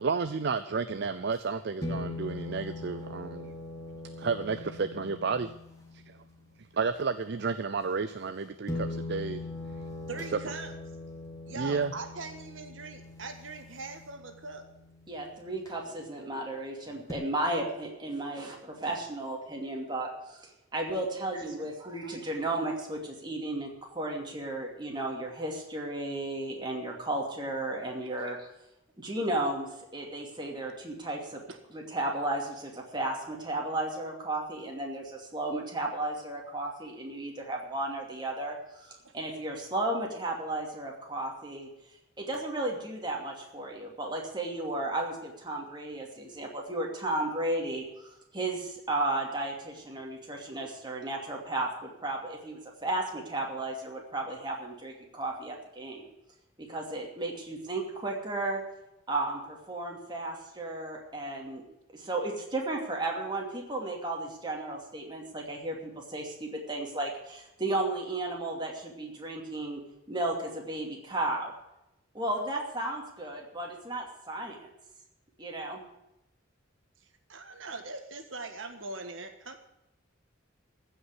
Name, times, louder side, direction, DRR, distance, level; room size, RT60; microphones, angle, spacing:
voice 1, 0.0-3.5 4.2-5.5 5.9-6.2 6.7-9.4 11.6-11.9, right 5 dB, 55° right, 11 dB, 0.5 m, -31 dB
sound 1, 1.0-1.1 1.8-6.9 8.1-8.2 8.7-16.1 17.1-17.2, left 2 dB, 15° left, 2.0 m, -41 dB
voice 2, 10.1-10.7 11.5-14.6 21.6-22.5 28.0-28.1 31.5-31.6 39.0-39.1 77.0-79.6, right 3 dB, 75° right, 6 dB, 1.5 m, -42 dB
voice 3, 15.1-28.4 29.0-31.4 31.7-41.7 42.2-56.0 56.7-58.6 59.1-61.6 61.9-69.8 70.1-71.5 72.1-74.7 75.4-75.8, right 2 dB, 25° right, 0 dB, 2.5 m, -34 dB
15.0 x 5.7 x 9.8 m, 0.88 s
head